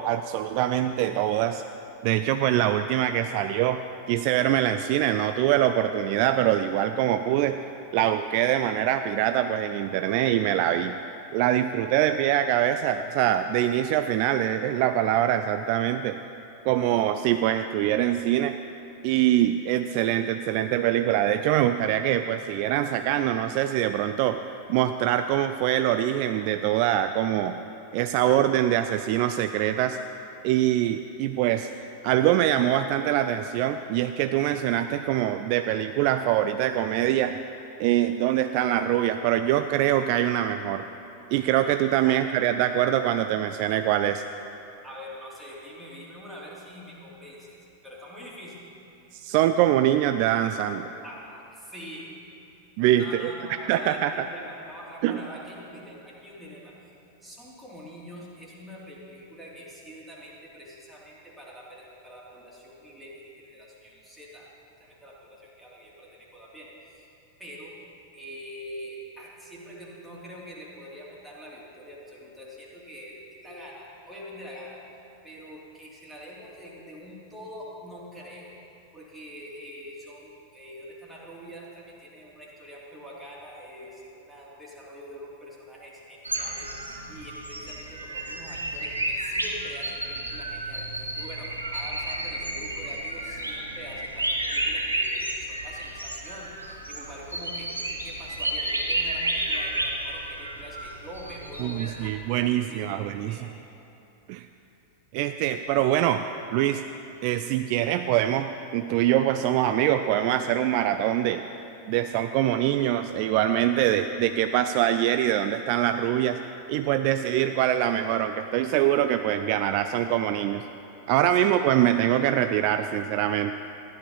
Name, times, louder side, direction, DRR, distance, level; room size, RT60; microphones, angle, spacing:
voice 1, 0.0-1.6 2.0-3.8 4.1-7.6 7.9-10.9 11.3-16.2 16.6-18.6 19.0-27.6 27.9-30.0 30.4-37.4 37.8-40.9 41.3-44.2 49.1-50.9 52.8-53.3 53.7-54.3 55.0-55.2 101.6-103.4 104.3-104.5 105.1-106.2 106.5-106.8 107.2-111.4 111.9-116.4 116.7-120.7 121.1-123.5, right 12 dB, 45° right, 9 dB, 0.4 m, -24 dB
voice 2, 44.8-48.6 51.0-52.2 53.0-56.9 57.2-64.5 64.8-67.1 67.4-67.8 68.1-74.8 75.2-78.6 78.9-103.5 121.4-121.6, equal, 5° right, -5 dB, 2.9 m, -44 dB
sound 1, 86.2-102.1, right 1 dB, 80° right, 1.2 m, -31 dB
14.0 x 11.0 x 5.5 m, 2.8 s
figure-of-eight pair, 90°, 0 cm